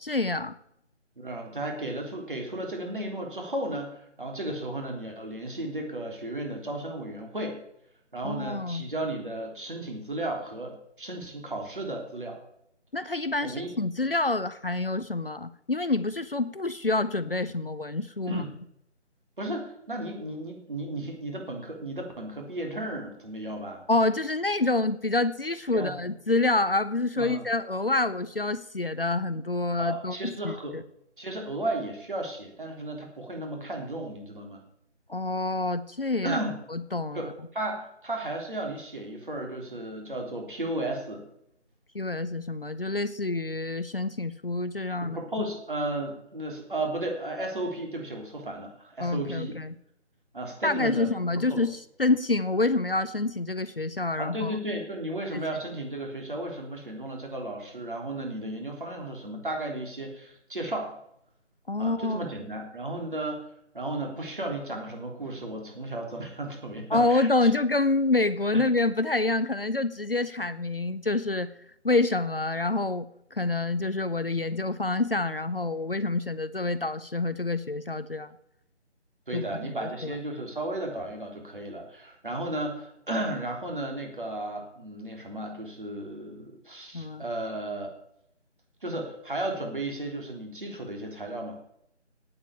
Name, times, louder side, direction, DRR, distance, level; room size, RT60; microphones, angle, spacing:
voice 1, 0.0-0.5 8.2-8.8 12.9-18.4 23.9-30.8 35.1-36.4 36.7-37.3 41.9-45.2 49.0-49.7 50.6-54.5 55.3-55.4 61.7-62.2 66.9-71.5 71.8-78.4 79.3-80.1 86.9-87.2, left 2 dB, 50° left, 13 dB, 0.7 m, -27 dB
voice 2, 1.2-7.6 8.1-12.4 13.4-13.7 18.3-18.5 19.4-23.8 25.7-26.0 27.2-27.5 29.8-30.8 31.2-34.6 36.2-36.6 37.1-41.3 45.0-49.6 50.3-51.1 51.5-51.6 54.2-61.0 61.8-63.5 63.7-67.5 68.5-68.6 79.3-87.9 88.8-91.7, right 1 dB, 45° right, 2 dB, 3.5 m, -34 dB
9.7 x 8.6 x 8.5 m, 0.75 s
figure-of-eight pair, 180°, 36 cm